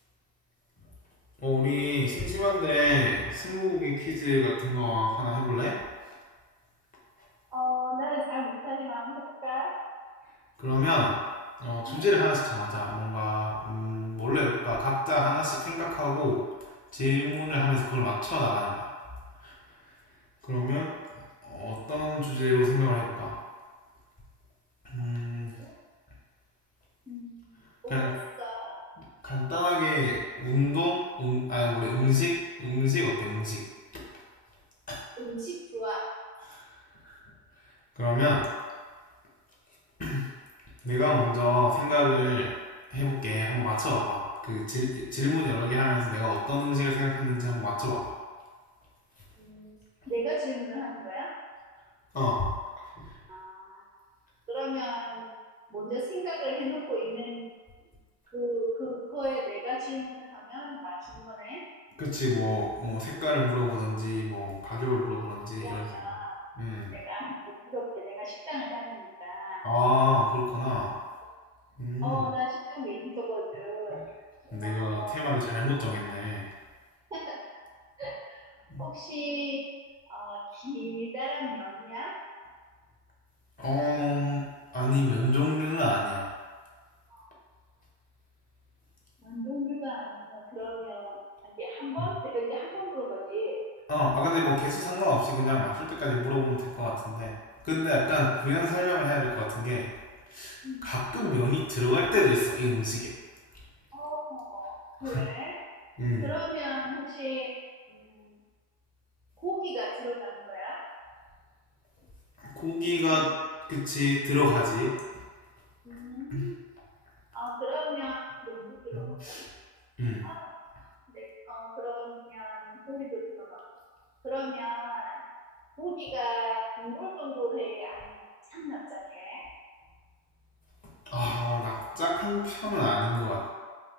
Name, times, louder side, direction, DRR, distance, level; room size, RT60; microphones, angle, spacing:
voice 1, 1.4-5.7 10.6-11.2 11.6-16.4 16.9-18.9 19.4-19.5 20.4-20.9 21.4-23.4 24.8-25.5 27.9-28.1 29.0-32.3 32.6-33.6 34.9-35.0 36.5-36.6 38.0-38.4 40.0-40.3 40.8-42.5 42.9-48.1 52.1-52.5 53.0-53.1 62.0-65.9 66.6-66.9 69.6-70.9 71.8-72.2 74.5-76.5 78.7-78.8 83.6-84.4 84.7-86.3 92.0-92.1 93.9-97.3 97.6-99.9 100.3-103.1 105.0-105.2 106.0-106.3 112.4-113.3 113.7-114.9 116.3-116.4 118.9-119.5 120.0-120.3 131.1-133.5, left 2 dB, 15° left, -5 dB, 0.8 m, -27 dB
voice 2, 7.5-9.7 11.8-12.1 20.6-21.1 25.2-25.3 25.6-25.7 27.1-27.5 27.8-28.8 35.2-36.0 37.0-37.2 45.2-45.4 49.4-49.7 50.1-51.3 53.3-53.8 54.5-55.3 55.7-57.4 58.3-61.6 64.9-65.1 65.6-66.3 66.9-69.7 72.0-74.0 74.6-75.2 77.1-77.4 78.0-78.4 78.8-79.6 80.1-82.1 87.1-87.2 89.2-91.2 91.4-93.6 96.8-96.9 100.6-100.8 103.9-105.6 106.2-107.5 107.9-108.4 109.4-110.8 115.8-116.6 117.3-119.4 120.2-120.5 121.1-123.6 124.2-125.2 125.8-129.4, equal, 10° right, -6 dB, 0.3 m, -35 dB
2.6 x 2.1 x 3.5 m, 1.5 s
hypercardioid pair, 80°, 50 cm